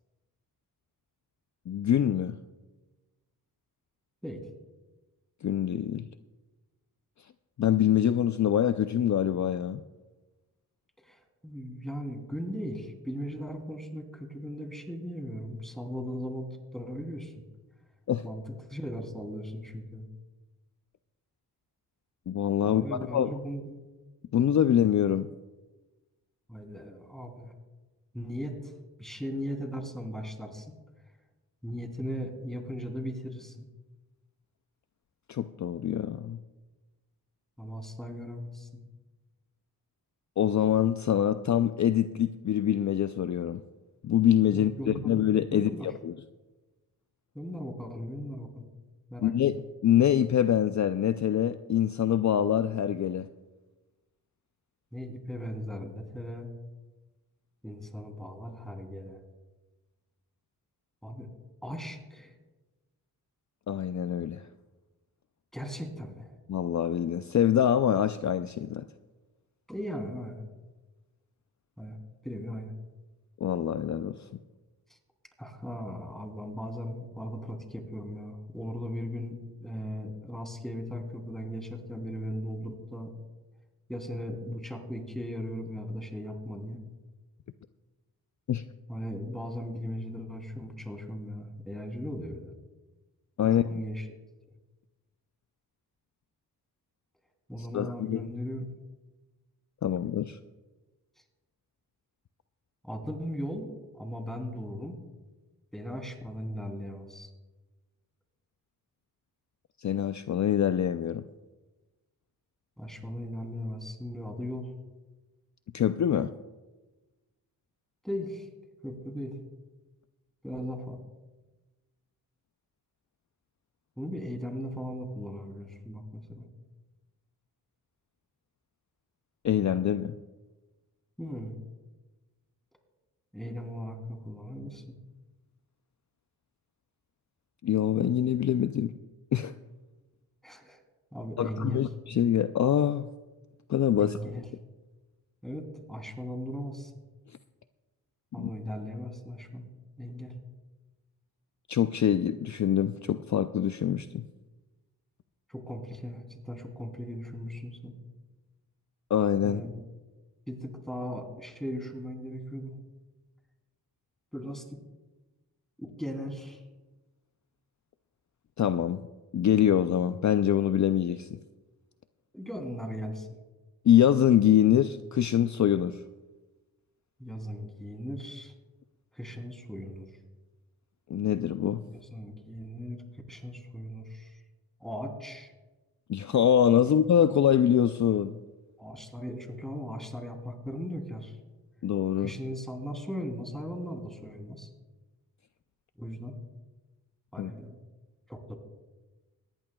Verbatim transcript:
Gün mü? Değil. Gün değil. Ben bilmece konusunda bayağı kötüyüm galiba ya. Yani gün değil. Bilmeceler konusunda kötü günde bir şey diyemiyorum. Salladığın zaman tutturabiliyorsun. Mantıklı şeyler sallıyorsun çünkü. Vallahi Abi bence galiba bunu... bunu da bilemiyorum. Haydi abi. Niyet. Bir şeye niyet edersen başlarsın. Niyetini yapınca da bitirirsin. Çok doğru ya. Ama asla göremezsin. O zaman sana tam editlik bir bilmece soruyorum. Bu bilmecenin üzerine Gönder. böyle edit Gönder. yapılır. Gönder bakalım. Gönder bakalım. Merak Ne, ettim. ne ipe benzer ne tele, insanı bağlar her gele. Ne ipe benzer etere, insanı bağlar her gele. Abi aşk. Aynen öyle. Gerçekten mi? Vallahi bildin. Sevda ama aşk aynı şey zaten. E yani aynen. Aynen. Birebir aynen. Vallahi helal olsun. Ha, abi ben bazen arada pratik yapıyorum ya. Olur da bir gün e, rastgele bir tane köprüden geçerken biri beni doldurup da ya seni bıçakla ikiye yarıyorum ya da şey yapma diye. Hani bazen bilmeceleri açıyorum, çalışıyorum ya. Eğlenceli oluyor bir de. İnsanın Aynen. gençliği. O zaman abi Sırasında gönderiyorum. tamamdır. Adım yol ama ben dururum. Beni aşmadan ilerleyemez. Seni aşmadan ilerleyemiyorum. Aşmadan ilerleyemezsin diyor. Adı yol. Köprü mü? Değil. Köprü değil. Biraz daha farklı. Bunu bir eylemde falan da kullanabiliyorsun bak mesela. Eylemde mi? Hmm. Eylem olarak da kullanabilirsin. Ya ben yine bilemedim. Abi Aklıma engel. hiçbir şey gel. Aa, bu kadar basit. Engel. Evet. Aşmadan duramazsın. Ama ilerleyemezsin aşmadan. Engel. Çok şey düşündüm. Çok farklı düşünmüştüm. Çok komplike. Cidden çok komplike düşünmüşsün sen. Aynen. Hani bir tık daha şey düşünmen gerekiyordu. Biraz genel. Tamam. Geliyor o zaman. Bence bunu bilemeyeceksin. Gönder gelsin. Yazın giyinir, kışın soyunur. Yazın giyinir, kışın soyunur. Nedir bu? Yazın giyinir, kışın soyunur. Ağaç. Ya nasıl bu kadar kolay biliyorsun? Ağaçlar çünkü ama ağaçlar yapraklarını döker. Doğru. Kışın insanlar soyunmaz, hayvanlar da soyunmaz. O yüzden hani çok da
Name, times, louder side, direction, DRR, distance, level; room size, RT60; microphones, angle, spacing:
voice 1, 1.7-2.4 5.4-6.0 7.6-9.8 18.1-18.2 22.3-22.8 23.1-23.3 24.3-25.3 35.3-36.4 40.4-43.6 44.0-46.2 49.2-53.3 63.7-64.4 66.5-68.9 73.4-74.1 88.5-88.6 93.4-93.6 97.7-98.3 99.8-100.4 109.8-111.2 115.7-116.3 129.4-130.1 137.6-138.9 139.3-139.5 141.4-143.1 143.7-144.2 148.4-148.5 151.7-154.3 159.1-159.6 168.6-169.0 169.3-171.4 173.9-176.0 181.1-181.8 186.1-188.4 191.8-192.3 197.4-197.5, left 10 dB, 50° left, 11 dB, 0.5 m, -25 dB
voice 2, 11.0-17.4 18.2-18.4 18.7-20.1 22.6-23.8 26.5-27.5 28.1-28.7 29.0-30.7 31.6-33.6 37.6-38.7 44.5-45.1 45.5-45.9 47.3-48.6 49.1-49.3 54.9-56.5 57.6-59.2 61.0-61.3 61.6-62.3 65.5-66.3 69.7-70.4 71.8-72.0 72.2-72.7 75.4-83.1 83.9-86.8 88.9-92.5 93.4-94.1 97.5-98.7 102.8-105.0 105.7-107.3 112.8-114.7 118.0-118.5 118.8-119.4 120.4-121.0 124.0-126.4 131.2-131.6 133.3-134.9 140.4-140.8 141.1-141.9 144.0-144.4 145.4-146.9 148.3-149.7 150.0-150.3 155.5-157.9 159.4-159.8 160.5-162.8 164.3-164.8 165.8-166.6 172.3-173.3 177.2-178.5 179.1-180.0 181.9-183.0 183.3-184.4 184.8-185.5 186.8-186.9 188.8-191.4 192.2-194.7 196.0-196.4 197.3-197.7 198.3-198.6, equal, ahead, 2 dB, 3.1 m, -38 dB
19.5 x 15.0 x 2.3 m, 1.2 s
cardioid pair, 65°, 38 cm